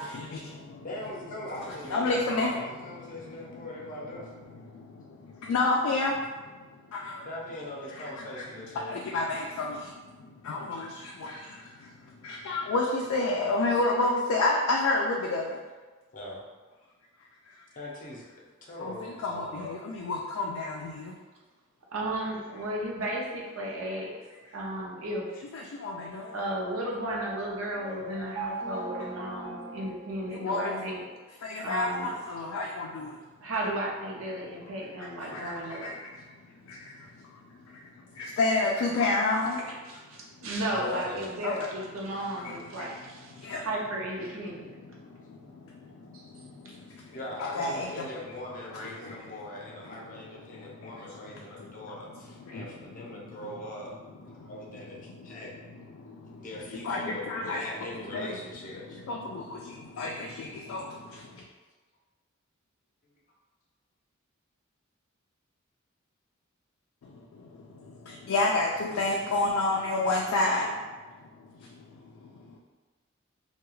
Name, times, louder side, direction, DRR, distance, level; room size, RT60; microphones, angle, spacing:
voice 1, 0.0-0.9 1.9-2.5 3.3-3.7 4.7-6.4 6.9-7.2 8.8-9.9 10.2-11.9 12.2-15.6 18.8-21.1 25.5-26.3 30.3-30.8 31.4-33.2 35.2-36.2 36.7-37.3 37.7-37.8 38.1-39.6 40.7-41.0 41.4-41.7 42.3-42.9 43.3-43.7 44.8-47.2 47.5-48.1 48.8-49.1 50.5-50.9 51.6-51.7 52.4-53.2 54.4-54.5 55.0-55.4 55.9-56.4 56.8-57.7 58.1-58.4 58.9-61.4 67.0-70.8 71.2-71.3 71.6-72.6, left 2 dB, 85° left, -2 dB, 0.3 m, -31 dB
voice 2, 0.8-4.3 7.2-9.0 11.6-11.7 16.1-16.4 17.8-19.8 40.7-41.3 47.1-54.0 54.4-55.5 56.4-59.0, left 1 dB, 40° left, -3 dB, 0.6 m, -41 dB
voice 3, 21.9-24.1 24.5-25.3 26.3-31.0 31.6-32.2 33.4-35.9 39.6-44.7 46.1-46.3, right 1 dB, 70° right, -2 dB, 0.6 m, -34 dB
Piano, 27.1-30.9, right 2 dB, 25° right, 0.3 m, -40 dB
2.3 x 2.2 x 3.0 m, 1.3 s
head